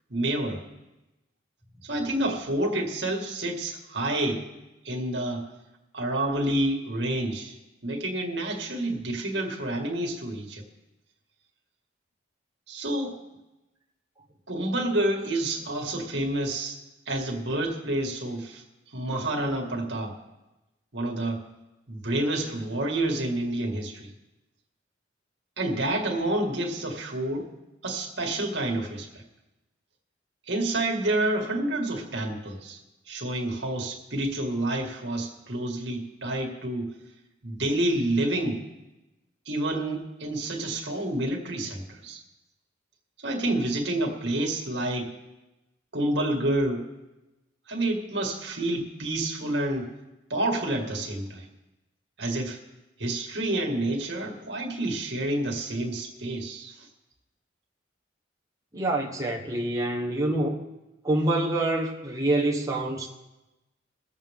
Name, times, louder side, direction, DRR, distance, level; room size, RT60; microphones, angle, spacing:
voice 1, 0.1-0.6 1.8-4.5 4.8-5.5 5.9-7.5 7.8-10.6 12.7-13.2 14.5-16.8 17.1-18.6 18.9-20.2 20.9-21.4 21.9-24.1 25.6-27.5 27.8-29.2 30.5-32.8 33.1-36.9 37.4-38.6 39.5-42.2 43.2-45.1 45.9-46.9 47.7-49.9 50.3-51.5 52.2-52.6 53.0-56.9, right 1 dB, 65° right, 0 dB, 2.1 m, -28 dB
voice 2, 58.7-60.6 61.0-63.1, right 1 dB, 15° right, -2 dB, 1.3 m, -26 dB
22.5 x 8.1 x 3.7 m, 1.0 s
head